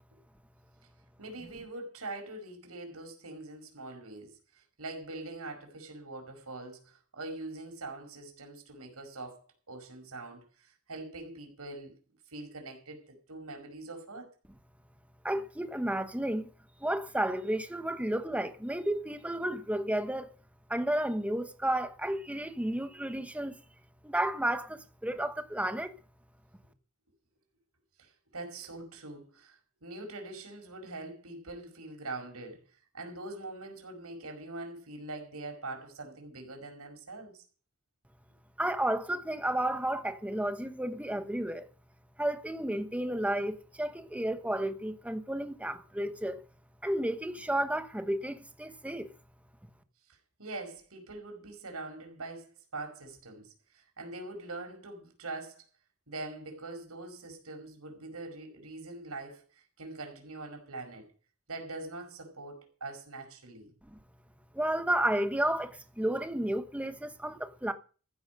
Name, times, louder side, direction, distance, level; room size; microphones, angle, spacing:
voice 1, 1.2-11.9 12.3-14.3 28.0-32.6 32.9-37.4 50.4-55.6 56.1-61.1 61.5-63.7, right 2 dB, 85° right, 5.2 m, -43 dB
voice 2, 15.2-16.5 16.8-20.3 20.7-23.6 24.0-25.9 38.6-41.7 42.2-46.4 46.8-49.1 63.9-64.0 64.5-67.7, right 1 dB, 5° right, 1.0 m, -32 dB
14.5 x 10.5 x 5.2 m
head